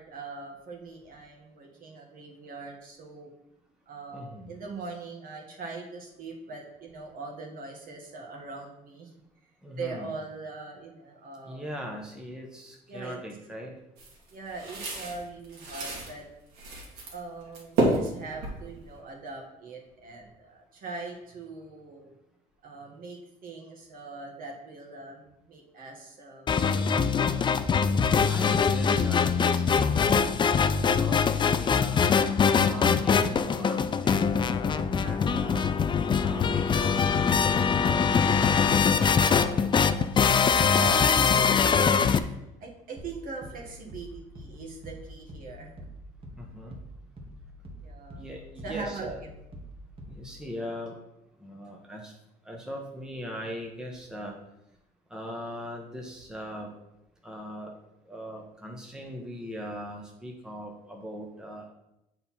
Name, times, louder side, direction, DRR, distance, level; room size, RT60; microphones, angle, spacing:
voice 1, 0.0-3.3 3.9-9.1 9.8-11.7 12.9-13.2 14.3-16.2 17.1-22.1 22.6-26.8 27.1-27.7 40.7-42.0 42.6-45.7 47.8-48.3 48.6-49.3, right 3 dB, 55° right, -1 dB, 1.6 m, -41 dB
voice 2, 4.1-4.6 9.6-10.1 11.4-13.7 28.0-32.0 32.6-35.7 36.2-39.0 39.4-40.0 46.4-46.8 48.1-49.1 50.1-51.0 51.4-52.1 52.4-54.3 55.1-56.7 57.2-57.7 58.0-61.7, equal, 5° right, 0 dB, 1.1 m, -40 dB
sound 1, 14.0-16.1 16.5-17.2 17.5-19.0, right 2 dB, 80° right, 2.1 m, -30 dB
sound 2, 26.5-42.2, left 6 dB, 30° left, 0.4 m, -23 dB
sound 3, 43.0-50.5, equal, 35° right, 1.3 m, -46 dB
7.8 x 4.1 x 4.4 m, 0.87 s
cardioid pair, 110°, 17 cm